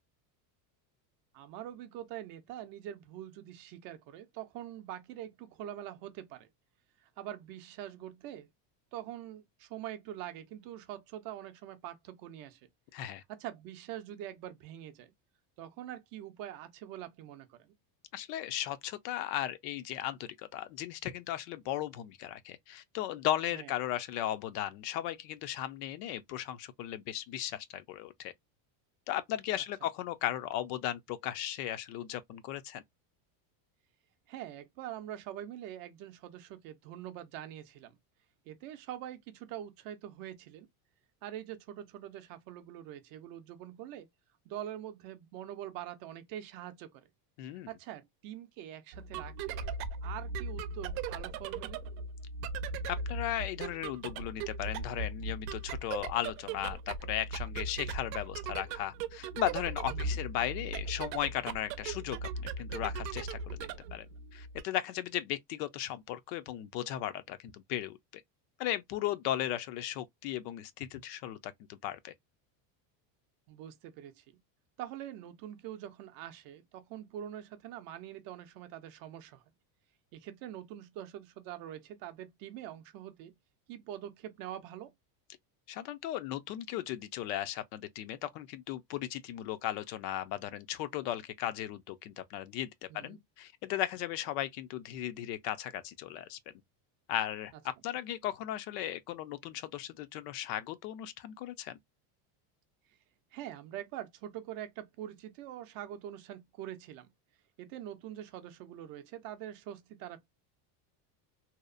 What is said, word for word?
আমার অভিজ্ঞতায় নেতা নিজের ভুল যদি স্বীকার করে তখন বাকিরা একটু খোলামেলা হতে পারে। আবার বিশ্বাস গড়তে তখন সময় একটু লাগে, কিন্তু স্বচ্ছতা অনেক সময় পার্থক্য নিয়ে আসে। হ্যাঁ, আচ্ছা, বিশ্বাস যদি একবার ভেঙে যায় তখন আর কি উপায় আছে বলে আপনি মনে করেন? আসলে স্বচ্ছতা আর এই যে আন্তরিকতা জিনিসটা কিন্তু আসলে বড় ভূমিকা রাখে। তো দলের হ্যাঁ, কারোর আসলে অবদান সবাইকে কিন্তু সামনে এনে প্রশংসা করলে বেশ বিশ্বাসটা গড়ে ওঠে। তো আপনার কি আসলে আচ্ছা। কখনো কারোর অবদান প্রকাশ্যে আসলে উদযাপন করেছেন? হ্যাঁ, একবার আমরা সবাই মিলে একজন সদস্যকে ধন্যবাদ জানিয়েছিলাম। এতে সবাই কিছুটা উৎসাহিত হয়েছিলেন। আর এই যে ছোট ছোট যে সাফল্যগুলো রয়েছে এগুলো উদযাপন করলে দলের মধ্যে মনোবল বাড়াতে অনেকটাই সাহায্য করে। হুম। আচ্ছা, টিমকে একসাথে রাখতে আর কি উদ্যোগ ভালো ফল মেলে? আপনারা এই ধরনের উদ্যোগগুলো নিতে পারেন। ধরেন নিয়মিত ছোট আলোচনা, তারপরে একসঙ্গে শেখার ব্যবস্থা রাখা বা ধরেন অফিসের বাইরে সময় কাটানোর একটা সুযোগ আপনি কিন্তু রাখার চেষ্টা করে দেখতে পারেন। এতে দেখা যাবে যে ব্যক্তিগত সম্পর্ক এবং বোঝাপড়াটা কিন্তু বেড়ে উঠবে। মানে পুরো দলের আসলে শক্তি এবং স্থিতিশীলতা কিন্তু বাড়বে। বুঝতে পেরেছি। তাহলে নতুন কেউ যখন আসে তখন পুরনোর সাথে না মানিয়ে নিতে অনেক সময় তাদের সমস্যা হয়। এক্ষেত্রে নতুন সদস্য যারা রয়েছে তাদের টিমে অংশ হতে কি পদক্ষেপ নেওয়া ভালো? সাধারণত নতুন কেউ যদি চলে আসে আপনাদের টিমে তখন কিন্তু পরিচিতিমূলক আলোচনা বা ধরেন ছোট দলকে কাজের উদ্যোগ কিন্তু আপনারা দিয়ে দিতে হুম। পারেন। এতে দেখা যাবে সবাই কিন্তু ধীরে ধীরে কাছাকাছি চলে আসবেন। আর আচ্ছা। আপনারা কি কখনো আসলে কোনো নতুন সদস্যদের জন্য স্বাগত অনুষ্ঠান করেছেন? হ্যাঁ, আমরা একবার ছোট করে একটা পরিচিতি ও স্বাগত অনুষ্ঠান করেছিলাম। এতে নতুন যে সদস্যগুলো রয়েছে তাদের স্বস্তি তারা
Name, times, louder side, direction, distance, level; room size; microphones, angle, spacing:
voice 1, 1.3-6.5 7.0-8.5 8.9-12.6 13.3-15.1 15.6-17.7 23.5-23.7 34.3-37.9 38.5-40.7 41.2-44.1 44.5-47.1 47.7-49.6 50.0-51.8 59.9-60.2 73.5-74.2 74.8-79.4 80.1-83.3 83.7-84.9 92.9-93.2 103.3-107.1 107.6-110.3, right 11 dB, 45° right, 0.4 m, -44 dB
voice 2, 12.9-13.2 18.1-28.3 29.1-32.8 47.4-47.7 52.9-63.6 63.9-64.1 64.3-68.2 68.6-72.1 85.7-96.4 97.1-101.8, left 12 dB, 75° left, 0.6 m, -36 dB
sound 1, 48.9-64.6, right 3 dB, 90° right, 0.6 m, -38 dB
2.8 x 2.0 x 2.3 m
cardioid pair, 160°, 49 cm